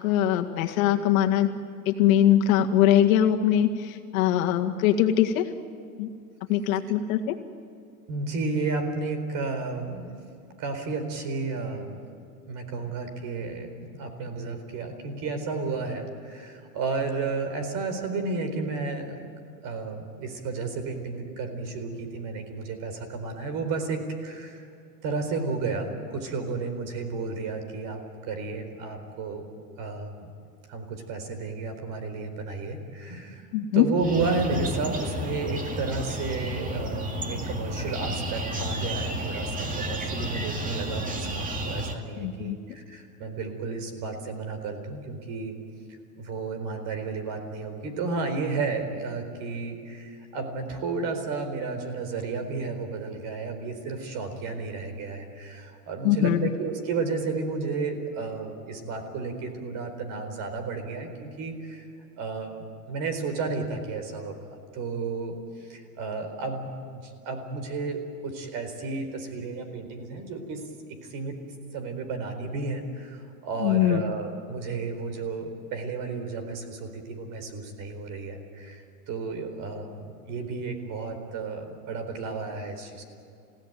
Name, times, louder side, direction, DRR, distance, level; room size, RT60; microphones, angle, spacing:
voice 1, 0.0-1.5 1.9-5.5 6.0-6.1 6.5-7.4 33.5-33.9 42.2-42.6 56.0-56.5 73.6-74.0, left 11 dB, 60° left, 5 dB, 1.9 m, -22 dB
voice 2, 8.1-10.1 10.6-12.0 12.5-19.2 19.6-24.7 25.0-29.4 29.8-30.3 30.7-33.5 33.7-45.5 46.2-61.9 62.2-64.3 64.7-70.6 71.0-71.4 71.7-83.0, right 4 dB, 40° right, 8 dB, 4.4 m, -32 dB
sound 1, 34.0-41.9, right 1 dB, 15° right, 2.1 m, -32 dB
29.5 x 16.5 x 9.2 m, 2.4 s
supercardioid pair, 140°, 46 cm